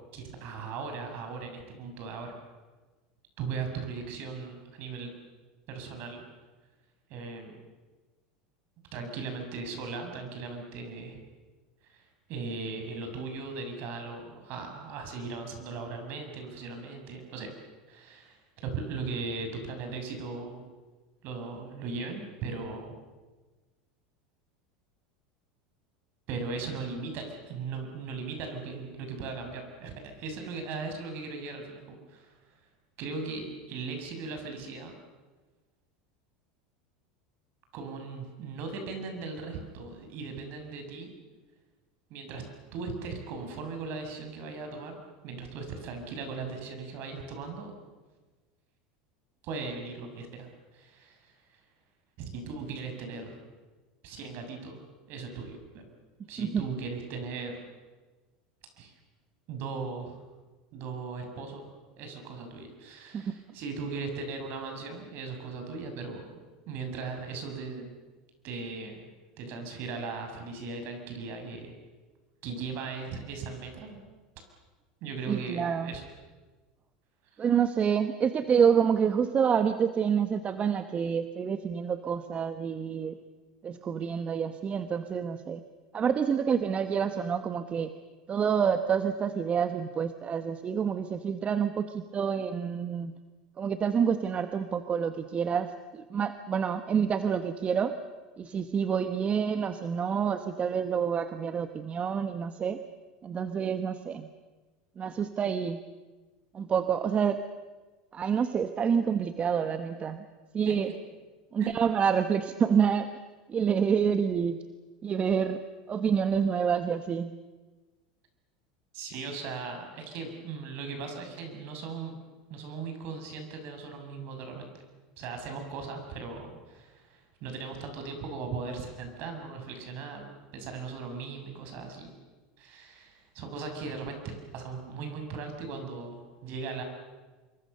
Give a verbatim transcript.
quizás ahora, ahora en este punto de ahora, tú veas tu proyección a nivel personal eh, tranquilamente sola, tranquilamente eh, en lo tuyo, dedicada a, a seguir avanzando laboralmente, profesionalmente, no sé, lo, lo que tus planes de éxito lo, lo lleven, pero pero eso no limita, no, no limita lo que, lo que pueda cambiar. Eso es lo que, a eso es lo que quiero llegar al final. Creo que el éxito y la felicidad, como no dependen del resto y dependen de ti, mientras tú estés conforme con la decisión que vayas a tomar, mientras tú estés tranquila con las decisiones que vayas tomando, puede venir lo que sea. Si tú quieres tener cien gatitos, eso es tuyo. Si tú quieres tener dos, dos esposos, eso es cosa tuya. Si tú quieres tener una mansión, eso es cosa tuya, pero mientras eso te, te, te transfiera la felicidad y tranquilidad que, que lleva es, esa meta, yo creo sí, que claro. Eso. Pues no sé, es que te digo, como que justo ahorita estoy en esa etapa en la que estoy definiendo cosas y descubriendo y así, entonces no sé. Aparte siento que al final quieras o no, como que todo, todas estas ideas impuestas y así, como que se filtran un poquito en, como que te hacen cuestionarte un poco lo que quieras, ma- bueno, en mi caso lo que quiero, y si sí voy bien o si no, o si tal vez luego voy a cambiar de opinión y no sé, entonces no sé, me asusta ahí un poco, o sea, ay no sé, está bien complicado la neta, sí, un tema para reflexionar y leer y, y ver opiniones nuevas y así. Sí, o sea, es que mm, lo que pasa es que no somos, no somos muy conscientes de nosotros mismos de repente. O sea, hacemos cosas, pero no tenemos tanto tiempo como poder sentarnos, reflexionar, pensar en nosotros mismos y cosas así. Son cosas que de repente pasan muy, muy por alto y cuando llega la,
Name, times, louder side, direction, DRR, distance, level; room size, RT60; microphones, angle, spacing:
voice 1, 0.1-2.4 3.4-5.1 5.7-6.2 7.1-7.6 8.9-11.2 11.8-17.5 17.9-20.6 21.2-23.0 26.3-32.3 33.0-34.9 37.7-41.1 42.1-42.4 42.7-47.7 49.4-51.3 52.2-53.4 54.0-54.8 55.1-55.8 56.3-57.7 58.8-58.9 59.5-60.2 60.7-61.6 62.0-66.4 66.7-67.9 68.4-69.1 69.4-71.7 72.4-74.0 75.0-76.0 77.3-77.5 110.6-110.9 111.6-111.8 118.9-122.2 122.5-124.7 125.2-132.1 132.6-136.8, right 4 dB, 55° right, 5 dB, 6.8 m, -38 dB
voice 2, 75.3-75.9 77.4-83.2 83.6-85.6 85.9-87.9 88.3-93.1 93.6-97.9 98.4-102.8 103.2-104.3 105.0-105.8 106.5-107.4 108.1-110.3 110.5-110.9 111.5-113.1 113.5-114.6 115.0-115.6 115.9-117.4, right 7 dB, 30° right, 9 dB, 1.2 m, -28 dB
27.0 x 23.5 x 6.9 m, 1.3 s
supercardioid pair, 105°, 4 cm